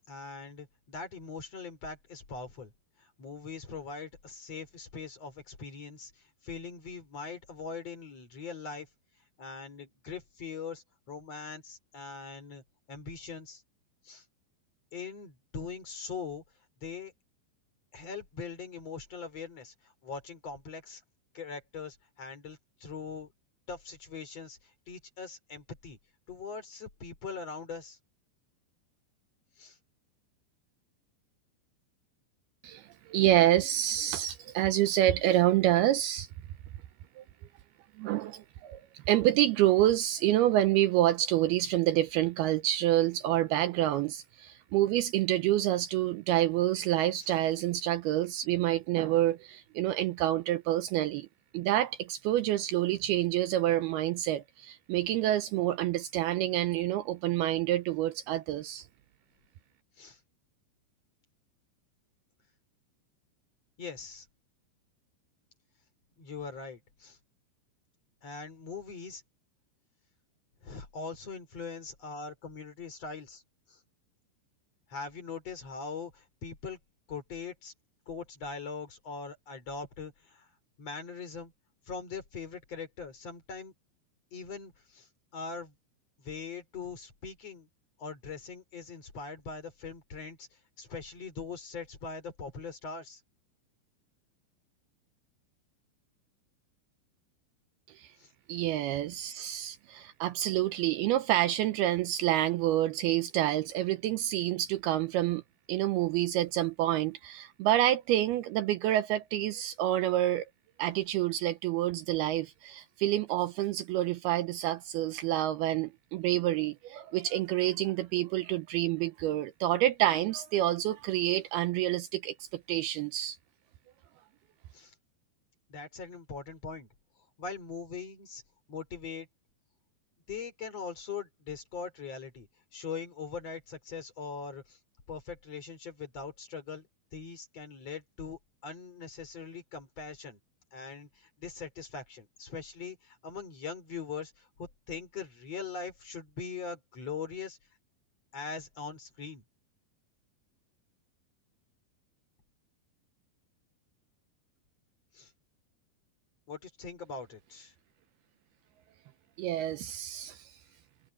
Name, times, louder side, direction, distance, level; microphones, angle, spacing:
voice 1, 0.1-2.7 3.0-8.9 9.4-12.6 12.9-13.6 14.0-14.2 14.9-16.4 16.8-17.1 17.9-21.0 21.3-23.3 23.7-24.6 24.9-26.0 26.3-28.0 29.6-29.8 60.0-60.2 63.8-64.3 66.2-67.2 68.2-69.2 70.6-73.4 73.7-73.8 74.9-76.8 77.1-77.7 78.1-80.5 80.8-81.5 81.9-83.7 84.3-85.7 86.2-87.7 88.0-90.5 90.8-93.2 98.2-98.3 124.7-124.9 125.7-126.9 127.4-128.4 128.7-129.3 130.3-132.5 132.7-134.8 135.1-136.9 137.1-140.4 140.7-147.6 148.3-149.4 155.1-155.3 156.5-157.7, left 5 dB, 35° left, 4.5 m, -41 dB
voice 2, 32.6-36.3 37.2-37.3 38.0-38.8 39.1-51.3 51.5-58.9 98.0-98.1 98.5-105.4 105.7-110.4 110.8-123.4 159.4-160.5, right 13 dB, 85° right, 2.3 m, -28 dB
omnidirectional pair, 5.4 m